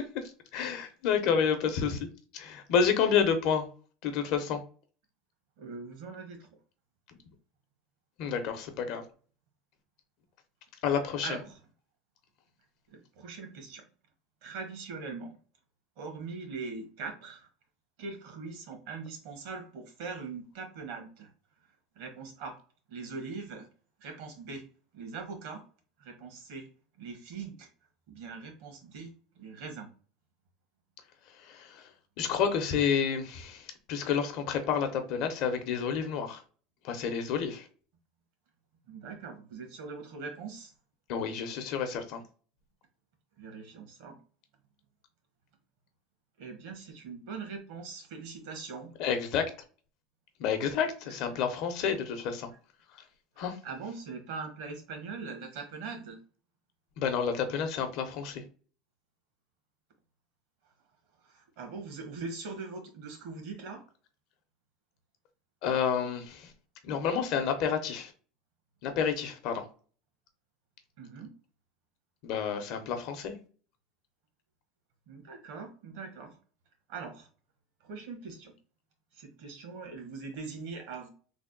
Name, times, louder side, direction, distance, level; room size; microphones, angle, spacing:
voice 1, 0.5-2.1 2.3-3.7 4.0-4.6 8.2-9.0 10.8-11.4 31.4-31.8 32.2-36.4 36.8-37.7 41.1-42.2 49.0-49.4 50.4-52.5 53.4-53.5 57.0-58.4 65.6-66.5 66.8-68.1 68.8-69.6 72.2-73.4, left 7 dB, 60° left, 0.8 m, -29 dB
voice 2, 5.6-6.5 11.2-11.6 12.9-13.8 14.4-15.4 16.0-17.5 18.0-21.3 21.9-22.6 22.9-23.7 24.0-24.7 24.9-25.6 26.0-26.7 27.0-27.7 28.1-29.9 38.9-40.7 43.4-44.2 46.4-48.9 51.1-51.4 53.4-56.2 61.2-63.8 71.0-71.3 75.1-76.4 76.9-77.3 77.8-78.5 79.1-81.1, right 4 dB, 75° right, 1.3 m, -41 dB
3.3 x 2.1 x 3.9 m
supercardioid pair, 140°, 0 cm